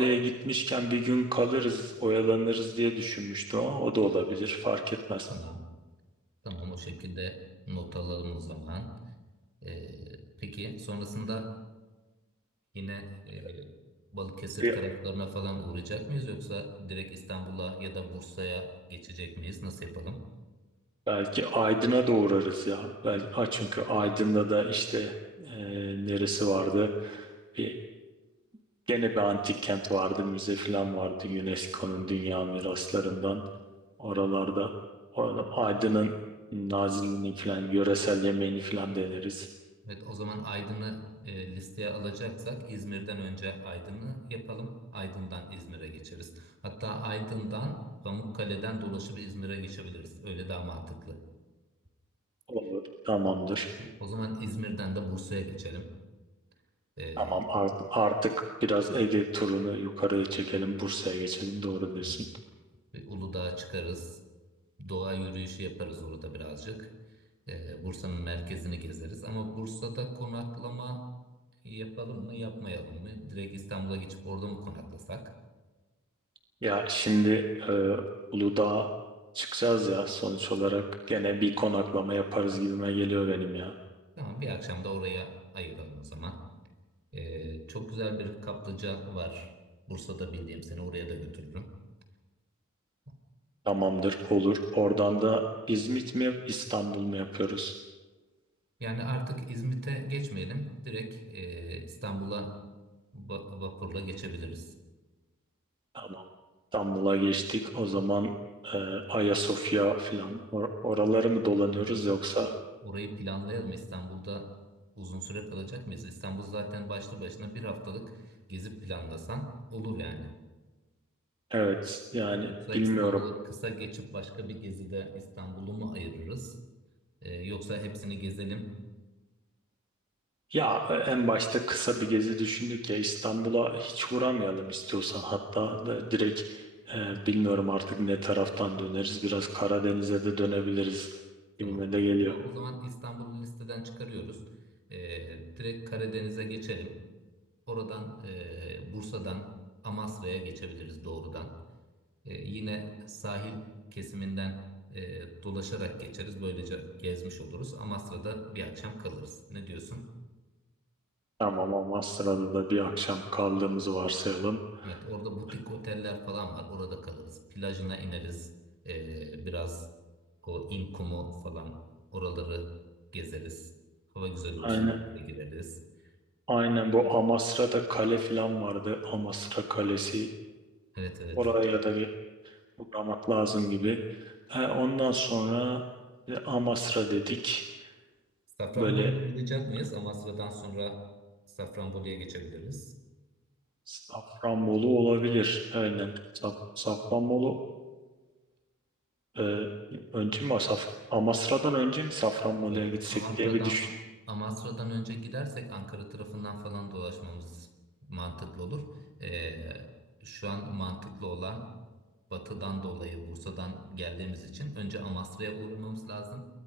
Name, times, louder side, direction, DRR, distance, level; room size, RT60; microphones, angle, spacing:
voice 1, 0.0-5.3 14.6-14.8 21.1-27.7 28.9-33.4 34.0-34.7 35.1-36.1 36.5-39.5 52.5-53.7 57.2-58.3 58.6-62.2 76.6-78.0 78.3-78.9 79.3-83.7 93.6-95.4 95.7-97.7 105.9-106.2 106.7-108.3 108.6-112.5 121.5-123.2 130.5-141.1 141.6-142.3 161.4-165.0 174.6-175.0 176.5-180.3 181.4-182.1 182.4-182.6 182.9-185.8 186.3-187.9 188.8-189.1 193.9-196.1 196.4-197.5 199.3-203.9, right 1 dB, 25° right, 4 dB, 1.7 m, -29 dB
voice 2, 5.3-5.6 6.4-7.4 7.7-8.9 9.6-11.5 12.7-13.7 14.1-20.2 35.4-35.6 39.8-47.8 48.0-51.2 53.8-55.9 57.0-57.4 62.0-62.2 62.9-64.2 64.8-66.9 67.5-71.0 71.6-75.3 84.2-86.4 87.1-89.5 89.9-91.7 93.1-93.2 98.8-102.7 103.1-104.7 111.7-112.0 112.4-112.5 112.8-114.5 115.0-118.2 118.5-120.3 122.4-123.3 123.6-126.5 127.2-128.6 141.6-141.8 142.3-144.4 144.9-147.0 147.7-149.5 149.8-151.5 152.2-153.6 153.9-154.6 154.9-160.1 164.8-168.5 168.8-169.8 170.4-171.8 172.1-172.6 173.1-173.7 174.1-175.7 180.9-181.4 188.6-191.0 191.6-192.9 202.7-202.8 203.1-203.8 204.3-207.7 208.0-208.9 209.2-209.9 210.2-211.7 212.3-216.4, right 1 dB, 50° right, 8 dB, 4.2 m, -37 dB
29.0 x 22.5 x 5.4 m, 1.2 s
head